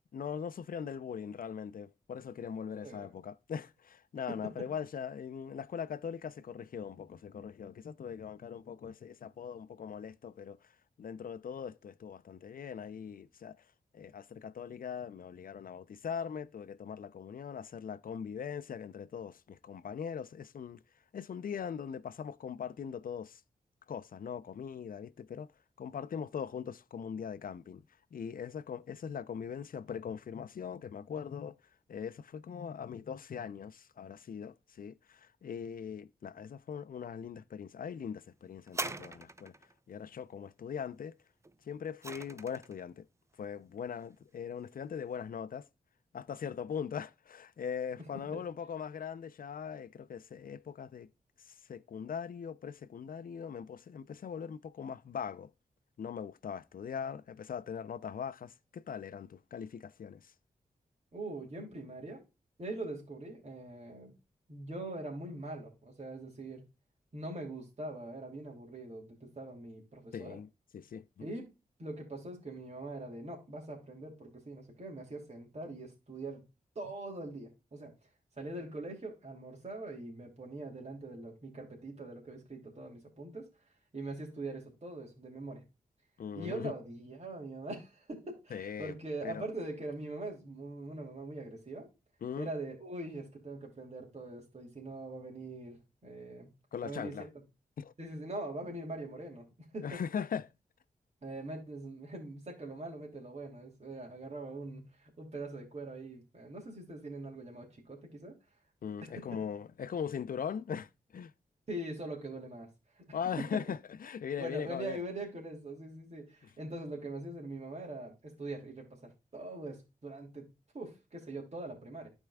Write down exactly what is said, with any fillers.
No, no sufrían del bullying realmente, por eso querían volver a esa Eh, época. No, no, pero igual ya en la escuela católica se corrigió un poco, se corrigió. Quizás tuve que bancar un poco ese, ese apodo un poco molesto, pero dentro de todo esto estuvo bastante bien. Ahí, o sea, eh, al ser católica me obligaron a bautizarme, tuve que tomar la comunión, hacer la convivencia que entre todos mis compañeros. Es un, es un día en donde pasamos compartiendo todos cosas, ¿no? Comida, ¿viste? Pero compartimos todos juntos, es como un día de camping. Y esa es, con- esa es la convivencia preconfirmación, que me acuerdo. Eh, eso fue como a mis doce años, habrá sido, ¿sí? Y nada, esa fue una linda experiencia. Hay lindas experiencias entre todo en la escuela. Y ahora yo como estudiante, siempre fui buen estudiante. Fue buena, era un estudiante de buenas notas, hasta cierto punto. Eh, cuando me vuelvo un poco más grande, ya eh, creo que es épocas de secundario, presecundario, me empecé, empecé a volver un poco más vago. No me gustaba estudiar, empezaba a tener notas bajas. ¿Qué tal eran tus calificaciones? Uh, yo en primaria, y ahí lo descubrí, eh, yo era muy malo, o sea, es decir, no me gustaba, era bien aburrido, detestaba a mi profesora. Sí, sí, sí. Ujú. Y lo que pasó es que mi mamá era de, no, vas a aprender porque sí, no sé qué, me hacía sentar y estudiar todo el día. O sea, salía del colegio, almorzaba y me ponía delante de lo- mi carpetita de lo que había escrito, todos mis apuntes, y me hacía estudiar eso, todo eso, de memoria. Y yo la Mm, odiaba a mi mamá, sí, porque pero... aparte de que mi mamá es mu- una mamá muy agresiva, era mm, de, uy, es que tengo que aprender todo esto, y si no va a venir, eh, con la va a venir chancla. cierto, sí, sí, sí, no, va a venir Mario Moreno. Eh, metes, saca lo malo, mete lo bueno. Es, eh, agarraba un, un pedazo de cuero ahí. Eh, no sé si ustedes tienen algo llamado chicote, quizá. Mm, es como, es como un cinturón. Sí, solo que duele más. Ah, viene, Bueno, viene con... venía, eh, venía con eso, sí, sí, sí. Entonces lo que me hacía hacer mi mamá era estudiar y repasar todo eso durante, uf, qué sé yo, toda la primaria.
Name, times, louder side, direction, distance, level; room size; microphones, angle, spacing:
voice 1, 0.1-10.7 11.0-13.6 13.9-20.8 21.1-23.4 23.9-25.5 25.8-27.8 28.1-31.5 31.9-41.2 41.6-43.1 43.4-45.7 46.1-51.1 51.4-55.5 56.0-60.3 70.1-71.3 86.2-86.7 88.5-89.0 89.2-89.4 92.2-92.5 96.7-97.3 97.8-97.9 99.8-100.5 108.8-111.3 113.1-115.0, left 7 dB, 65° left, 0.5 m, -40 dB
sound 1, 38.7-39.7 41.4-42.8 43.6-43.7, right 2 dB, 20° right, 0.5 m, -41 dB
voice 2, 61.1-62.2 62.6-64.1 64.5-66.6 67.1-70.4 71.2-71.5 71.8-76.4 76.7-77.9 78.4-83.5 83.9-85.6 86.3-91.9 92.4-96.5 96.8-97.1 98.0-99.5 99.7-100.0 101.2-108.3 109.2-109.3 111.7-112.7 113.0-113.2 114.4-120.5 120.7-122.1, right 2 dB, 45° right, 2.7 m, -42 dB
12.5 x 4.5 x 2.3 m
cardioid pair, 60°, 16 cm